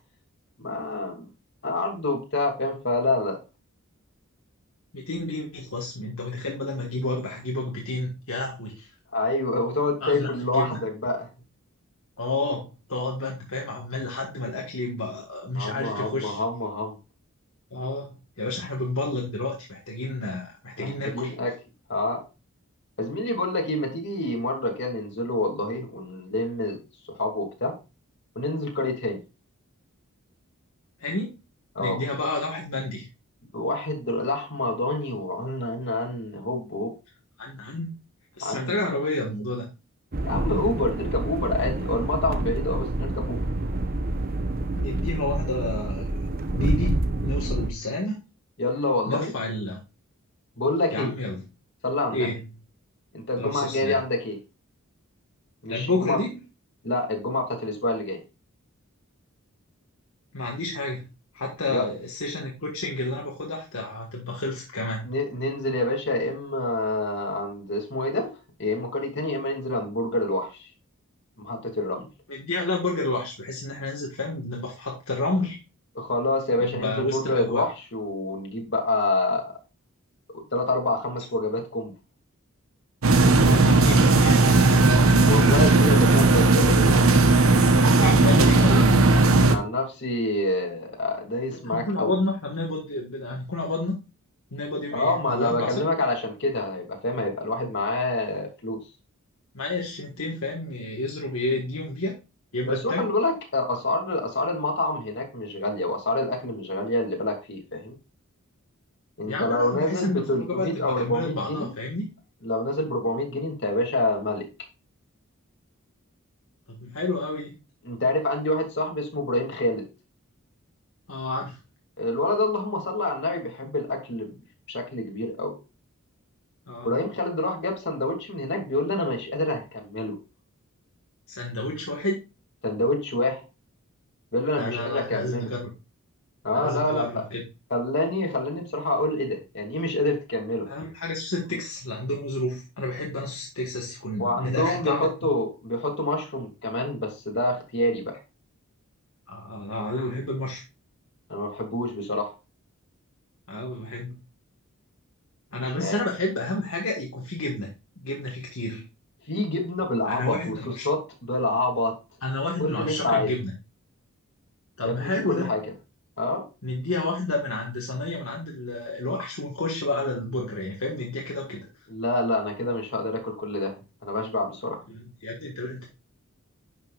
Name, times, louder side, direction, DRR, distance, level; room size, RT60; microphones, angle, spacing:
voice 1, 0.6-1.3 1.6-3.4 9.1-11.3 15.5-17.0 20.8-21.5 21.9-22.2 23.0-26.8 27.1-27.8 28.3-29.2 31.7-32.0 33.5-36.9 38.4-38.8 40.2-43.4 48.6-49.3 50.6-51.1 51.8-52.3 53.1-54.4 55.6-56.2 56.8-58.2 61.7-61.8 65.0-68.3 68.6-70.5 71.4-72.1 76.0-79.5 80.3-81.9 85.3-87.0 89.4-92.1 94.9-98.8 102.7-108.0 109.2-111.7 112.4-114.5 117.8-119.9 122.0-124.4 124.7-125.6 126.8-130.2 132.6-133.4 134.3-135.5 136.4-137.1 137.7-140.7 144.2-148.1 151.3-152.3 155.8-156.0 159.3-160.6 160.8-162.0 162.6-163.3 164.8-165.6 166.2-166.5 171.9-173.8 174.0-174.8, left 2 dB, 55° left, 1 dB, 2.6 m, -27 dB
voice 2, 4.9-8.9 10.0-10.8 12.2-16.4 17.7-21.3 31.0-31.3 31.8-33.1 37.4-37.9 38.4-39.7 44.8-46.0 46.5-48.2 49.1-49.8 50.9-51.4 52.1-52.4 53.4-54.0 55.7-56.4 60.3-61.0 61.3-65.1 72.3-75.6 76.6-77.6 83.3-84.8 88.0-88.9 91.5-94.0 94.5-95.7 99.5-102.1 102.5-103.1 109.3-112.1 116.7-117.6 121.1-121.6 126.7-126.9 131.3-132.2 134.6-135.7 136.5-137.5 140.7-145.3 149.3-150.6 153.5-154.2 155.5-157.7 158.0-158.9 160.1-160.9 162.2-163.5 164.8-165.6 166.6-171.7 174.8-175.9, left 2 dB, 70° left, -1 dB, 1.7 m, -30 dB
sound 1, 40.1-47.7, right 2 dB, 45° right, 0.9 m, -27 dB
sound 2, 83.0-89.6, right 2 dB, 70° right, 1.0 m, -17 dB
10.5 x 6.2 x 2.5 m, 0.28 s
head